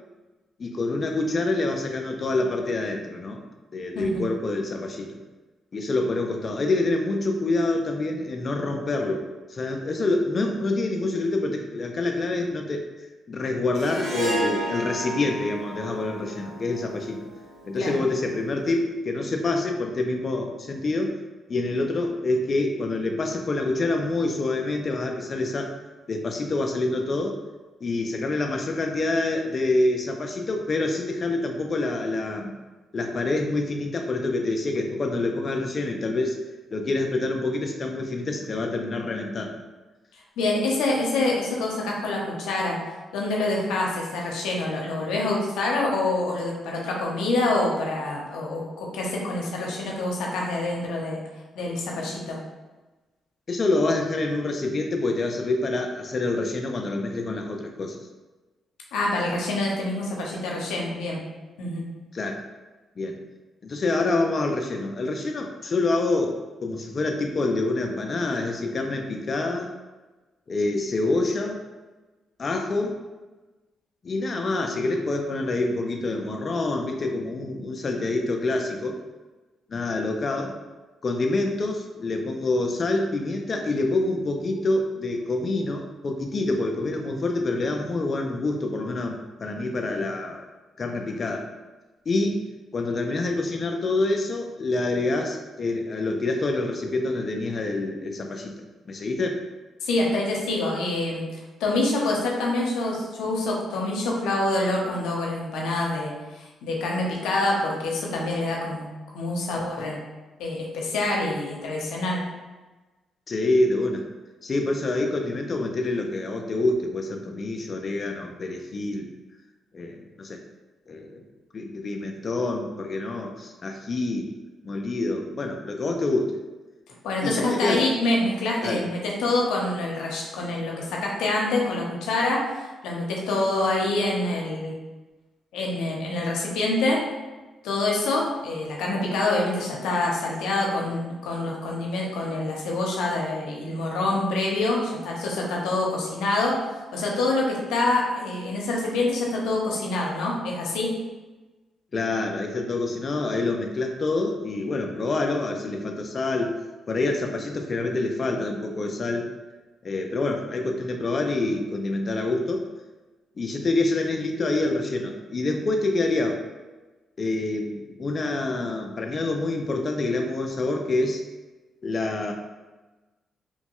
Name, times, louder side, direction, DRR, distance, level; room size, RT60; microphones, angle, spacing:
voice 1, 0.6-3.4 3.7-5.2 5.7-9.2 9.5-12.9 13.3-17.2 17.6-21.1 21.5-25.7 26.1-27.4 27.8-32.6 32.9-36.4 36.7-39.6 53.5-58.0 62.1-62.5 63.0-63.2 63.6-69.7 70.5-71.6 72.4-73.0 74.0-79.0 79.7-80.6 81.0-90.5 90.8-91.5 92.1-92.5 92.7-99.4 113.3-114.1 114.4-119.1 119.7-120.4 120.9-121.2 121.5-124.3 124.6-126.3 127.2-127.8 128.6-128.8 151.9-156.5 156.9-159.3 159.8-162.7 163.4-166.4 167.2-171.2 171.8-172.3, left 2 dB, 45° left, 3 dB, 0.3 m, -26 dB
Harp, 13.7-18.2, equal, 85° right, 0.7 m, -32 dB
voice 2, 40.4-42.8 43.1-51.2 51.6-52.4 58.9-61.2 61.6-61.8 99.8-101.2 101.6-108.9 109.1-110.0 110.4-112.2 127.0-134.7 135.5-137.0 137.6-150.9, left 2 dB, 90° left, -1 dB, 0.6 m, -26 dB
3.0 x 2.2 x 2.9 m, 1.2 s
cardioid pair, 70°, 0 cm